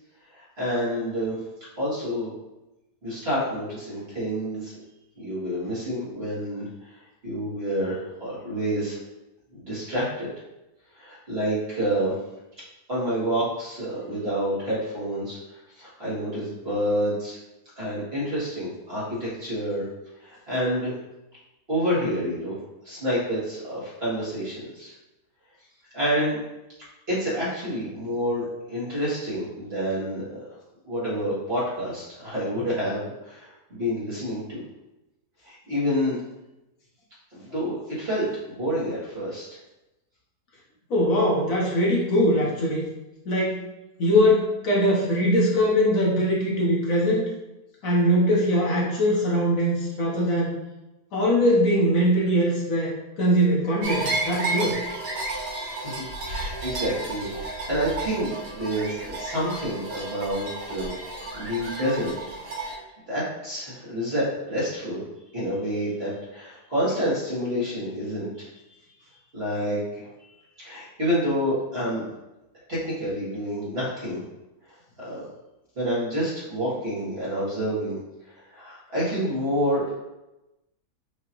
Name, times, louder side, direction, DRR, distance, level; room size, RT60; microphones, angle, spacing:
voice 1, 0.3-1.4 1.8-2.3 3.0-4.8 5.2-6.9 7.2-9.0 9.5-10.3 11.0-12.2 12.9-17.4 17.8-19.8 20.2-20.9 21.7-22.5 22.8-24.9 25.9-26.4 27.1-30.4 30.8-34.6 35.4-36.2 37.3-39.5 55.6-60.9 61.3-62.2 62.6-65.0 65.3-68.6 69.3-70.3 70.6-72.1 72.7-74.2 75.0-75.2 75.8-78.0 78.3-79.9, equal, 40° right, -9 dB, 1.7 m, -28 dB
voice 2, 40.9-42.8 43.3-43.5 44.0-47.3 47.8-50.5 51.1-54.8, equal, 60° left, -4 dB, 1.2 m, -21 dB
sound 1, 53.8-62.8, right 2 dB, 85° right, 1.6 m, -32 dB
5.1 x 2.8 x 2.9 m, 0.97 s
omnidirectional pair, 1.7 m